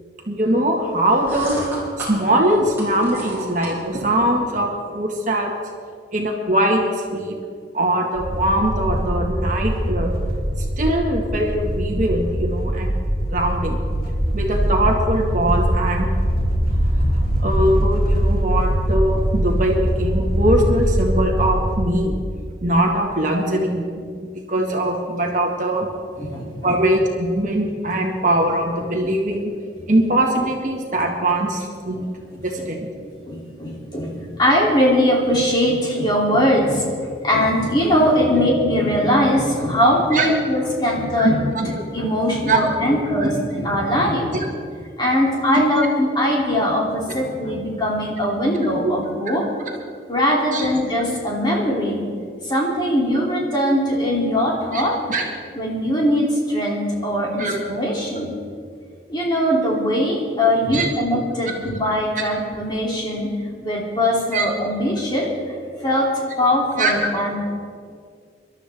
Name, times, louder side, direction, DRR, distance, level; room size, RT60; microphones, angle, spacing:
voice 1, 0.3-1.6 2.0-5.5 6.1-6.8 7.1-7.4 7.7-10.1 10.8-12.9 13.3-13.8 14.3-16.1 17.4-22.1 22.6-24.1 24.5-25.9 26.6-29.5 29.9-32.1 32.4-32.9 38.3-38.4 40.1-40.3 41.2-41.7 42.4-42.6 42.9-43.3 44.0-44.5 45.5-45.9 48.8-48.9 50.5-50.7 54.7-54.8 55.1-55.2 57.4-57.6 60.7-60.9 61.6-61.7 64.3-64.5 66.8-66.9, right 1 dB, 45° right, 1 dB, 1.7 m, -21 dB
sound 1, 0.9-4.2, right 1 dB, 10° right, 5.0 m, -32 dB
sound 2, 8.2-21.9, equal, 55° left, 2.9 m, -22 dB
voice 2, 26.2-26.7 32.0-32.1 32.3-32.4 33.2-44.3 45.0-49.5 50.1-52.0 52.4-55.0 55.5-58.4 59.1-63.3 63.6-67.4, equal, 25° left, -3 dB, 3.0 m, -21 dB
26.0 x 12.5 x 3.6 m, 2.1 s
head